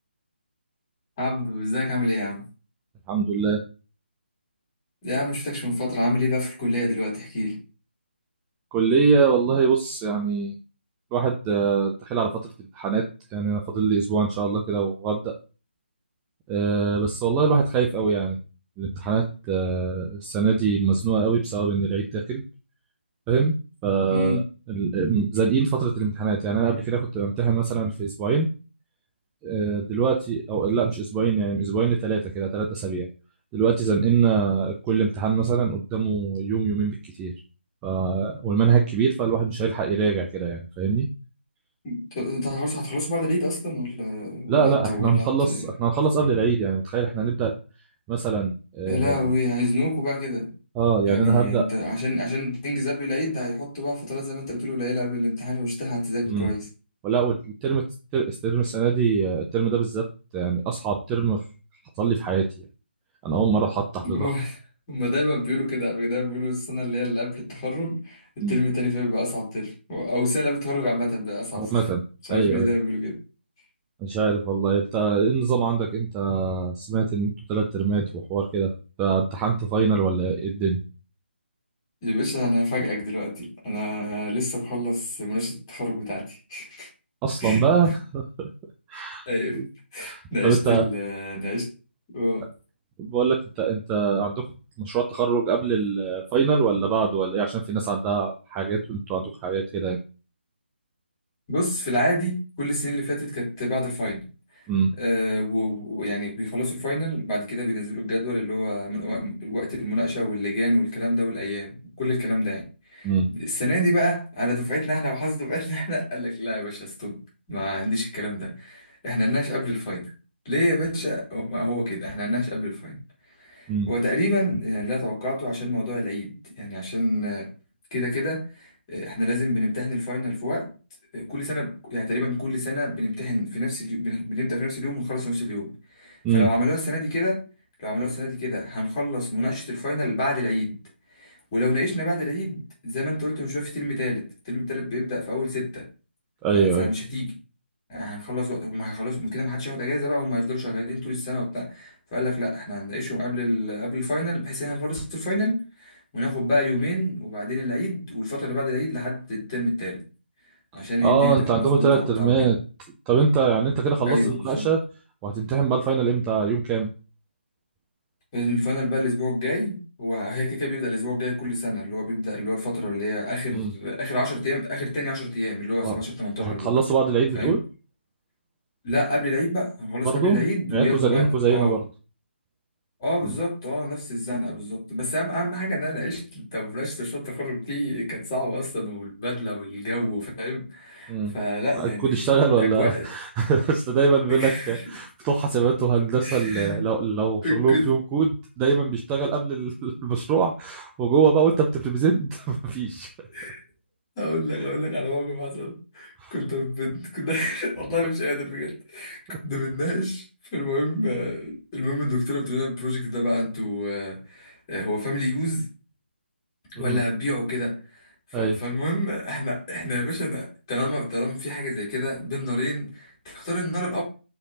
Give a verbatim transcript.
عبدو، ازيك؟ عامل ايه يا عم؟ الحمد لله. يا عم مشفتكش من فترة. عامل ايه بقى في الكلية دلوقتي؟ احكيلي. كلية والله، بص يعني الواحد آه، داخل على فترة امتحانات، يعني أنا فاضل لي أسبوع إن شاء الله كده وأبدأ. آه، بس والله الواحد خايف أوي يعني. الامتحانات آه، السنة دي مزنوقة أوي بسبب إن العيد داخل، فاهم؟ ف امم ال- زانقين فترة الامتحانات. يعني أنا قبل كده كنت بمتحن مثلا في أسبوعين، آه، دلوقتي أو لا مش أسبوعين، يعني من أسبوعين لثلاثة كده، ثلاث أسابيع. دلوقتي زنقلنا كل امتحان مثلا قدامه يوم يومين بالكتير. ف... والمنهج كبير، فالواحد مش هيلحق يراجع كده، يعني فاهمني؟ انتوا انتوا هتخلصوا هتخلصوا بعد العيد اصلا ولا لا ولا لا، هت احنا ولا هت هنخلص احنا هنخلص قبل العيد. يعني متخيل احنا هنبدأ مثلا يا اه, لهوي، هيزنوكوا بقى كده. آه يعني انا يعني هبدأ. انت عشان عشان تنجز قبل العيد هيحطوا بقى فترات زي ما انت بتقول قليلة قبل الامتحان، ومش هتلحق تذاكر امم كويس. ولا والترم التر- الترم السنة دي، آه، الترم ده بالذات يعني أصعب ترم حصل لي في حياتي يعني. أنا أول مرة أتحط تحت هو ضغط. هما دايما بيقولوا كده، على فكرة دايما بيقولوا السنة اللي هي اللي قبل التخرج مم. الترم التاني فيها بيبقى أصعب ترم، او السنة اللي قبل التخرج عامة بيبقى أصعب سنة. عامة، مش عارف ليه أيوه. دايما بيقولوا كده. مش عارف والله. أنت إيه النظام عندك أنت؟ سمعت إن أنتوا تلات ترمات وحوار كده. أنت امتحنت فاينل ولا إيه الدنيا؟ يا باشا أنا هفاجئك دلوقتي، أنا لسه مخلص مناقشة التخرج بتاعتي. أصلا بقى. أيوة. طب ناقشت أنت، ال ناقشت آه. بقول لك انت انت عندكم مشروع التخرج قبل الفاينل ولا بعد ولا ايه؟ عشان في ناس عندها حاجات وانتوا عندكم حاجات كده يعني. بص، في العادي كل السنين اللي فاتت كانت بعد الفاينل. امم آه، و- ويعني بيخلصوا الفاينل بعد كده بينزلوا الجدول اللي هو من وقت المناقشة واللجان والكلام ده والأيام كل الكلام ده يعني. امم السنة دي بقى على دفعتنا احنا وحظ دفعتنا احنا قال لك لا يا باشا ستوب، ما عنديش الكلام ده. احنا هنناقش قبل الفاينل. ليه يا باشا؟ هو هو كده احنا هنناقش قبل الفاينل. امم هو تقريبا يعني لا توقعته عشان موضوع العيد، يعني عشان آه، كده كده. آه، احنا لازم بنمتحن الفاينل في وقت. آه، كل سنة يعني تقريبا كل سنة بنمتحن في نفس اليوم، بن- بنبدأ في نفس اليوم ونخلص في نفس اليوم. فلو امم عملوها السنة دي كده لو عملوها السنة دي كده هنخلص مناقشة الفاينل بعد العيد. ولو ناقشنا بعد العيد زي ما انت قلت من شوية، في ترم تالت الترم التالت بيبدأ في أول ستة. ف- ايوه ايوه. فمش هتيجي. هنخلص وقت هم هيخلصوا كده، ما حدش ياخد اجازه بقى، هم هيفضلوا شغالين طول السنه وبتاع. فقال لك لا، احنا هنناقشهم قبل ال... قبل الفاينل، بحيث ان احنا نخلص الفاينل وناخد بقى يومين وبعدين العيد والفتره اللي بعد العيد لحد الترم التالت، عشان الدنيا اه، انت تبقى عندكم مظبوطه ثلاث وبتاع وكده. ترمات. طب انت يعني انت كده خلصت ايوه بالظبط. المناقشه وهتمتحن بقى الفاينل امتى؟ يوم كام؟ الفاينل بقى الاسبوع الجاي، وهي كده كده بيبدا الاسبوع الجاي كل سنه، اللي هو بيبدا اللي هو الفتره اللي هي اخر امم اخر عشر ايام، اخر تاني عشر ايام اللي هو اه، سبعتاشر تمنتاشر دول. وهتخلصوا بعد العيد بتقول؟ فاهم؟ لا قبل العيد بقى، هنخلص قبل برضه العيد يعني انتوا وياخدوا زنقينكوا وقت زينا اه. برضه. اه بالظبط، اه نفس الزنقه بالظبط. بس اهم اهم حاجه ان انا عشت، انت مناقشه مشروع التخرج دي كانت صعبه اصلا، والبدله والجو فاهم. امم فلا الكود يعني اشتغل ولا؟ اجواء. بس دايما بيقول لك بتوع حسابات وهندسه، ال- لو لو شغلهم الجزء فيهم كود دايما بيشتغل قبل ال- المشروع، وجوه بقى وانت بتبريزنت مفيش. اقول لك اقول لك على موقف حصل. كنت بنت كنا والله مش قادر بجد. كنا بنناقش، فالمهم المهم الدكتوره بتقول لنا البروجكت ده بقى انتوا آه، آه، هو فاميلي يوز امم ولا هتبيعه كده. ف- اي. فالمهم احنا احنا يا باشا، أنا طالما طالما في حاجه زي كده بين نارين، تختار النار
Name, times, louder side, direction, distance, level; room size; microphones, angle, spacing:
voice 1, 1.2-2.5 5.0-7.6 24.1-24.4 41.8-45.7 48.8-50.5 51.1-56.7 64.0-64.6 64.9-71.8 72.3-73.2 82.0-86.9 87.4-87.6 89.3-89.6 89.9-91.7 92.1-92.5 101.5-104.3 104.5-104.6 105.0-112.6 112.9-117.2 117.5-120.1 120.4-123.0 123.4-127.5 127.9-130.7 131.1-135.7 136.0-137.4 137.8-140.8 141.2-145.9 146.5-147.3 147.9-160.0 160.7-162.5 164.0-164.7 168.3-176.8 177.3-177.6 178.8-181.8 183.0-193.1 194.3-194.8 196.2-196.8 197.4-197.9 203.3-203.6 204.2-210.2 210.5-215.7 216.7-217.8 218.3-224.0, left 1 dB, 20° left, 3.2 m, -27 dB
voice 2, 3.1-3.6 8.7-10.6 11.1-15.3 16.5-18.4 18.8-22.4 23.3-24.4 24.7-28.5 29.4-33.1 33.5-37.3 37.8-41.1 44.5-47.6 48.1-49.2 50.8-51.7 56.3-56.5 57.0-57.9 58.1-61.4 62.0-62.5 63.2-64.3 68.4-68.6 71.5-72.0 72.3-72.7 74.0-78.7 79.0-80.8 87.2-88.5 88.9-89.2 89.5-89.7 90.0-90.8 93.0-94.5 94.8-100.0 104.7-104.9 113.0-113.3 123.7-123.9 136.2-136.5 146.4-146.9 160.7-162.6 163.1-164.8 165.2-166.9 173.5-173.7 175.8-175.9 176.4-177.6 180.0-181.8 183.2-183.3 191.1-191.3 192.0-203.1 206.2-206.3 209.3-209.4 216.8-217.0 218.3-218.6, right 5 dB, 10° right, 0.5 m, -23 dB
6.8 x 4.6 x 4.0 m
figure-of-eight pair, 155°, 6 cm